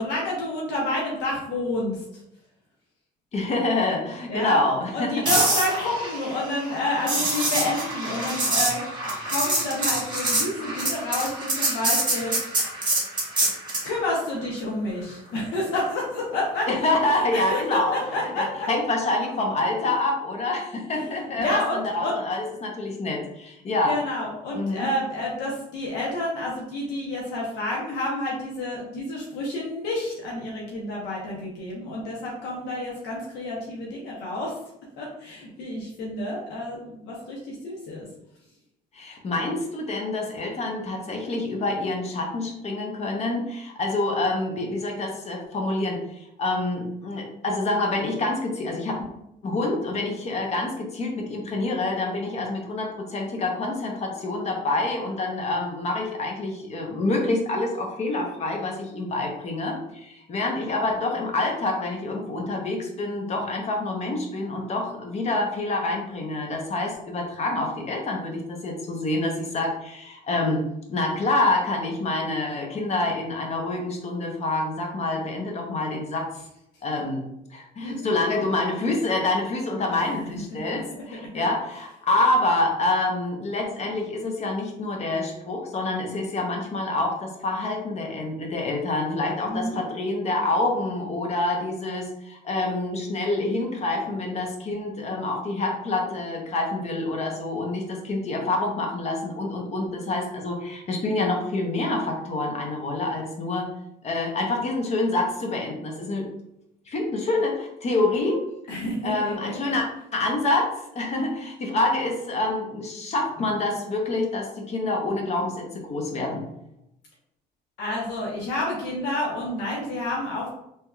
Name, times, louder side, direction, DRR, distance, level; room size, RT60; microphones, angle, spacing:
voice 1, 0.0-2.0 4.3-4.6 4.9-12.3 13.8-18.7 20.9-22.2 23.9-34.6 35.0-38.1 77.8-78.1 79.9-81.5 89.5-89.8 108.7-109.7 117.8-120.5, left 1 dB, 85° left, -3 dB, 0.8 m, -29 dB
voice 2, 3.3-5.2 16.7-18.0 18.4-24.0 24.5-24.9 38.9-49.1 49.4-76.3 76.8-103.7 104.0-106.3 106.9-108.4 109.0-109.8 110.1-116.4, left 2 dB, 40° left, 1 dB, 0.8 m, -27 dB
sound 1, 5.3-13.9 18.1-18.3, right 2 dB, 25° right, 1.4 m, -25 dB
3.4 x 2.8 x 2.3 m, 0.81 s
cardioid pair, 110°, 17 cm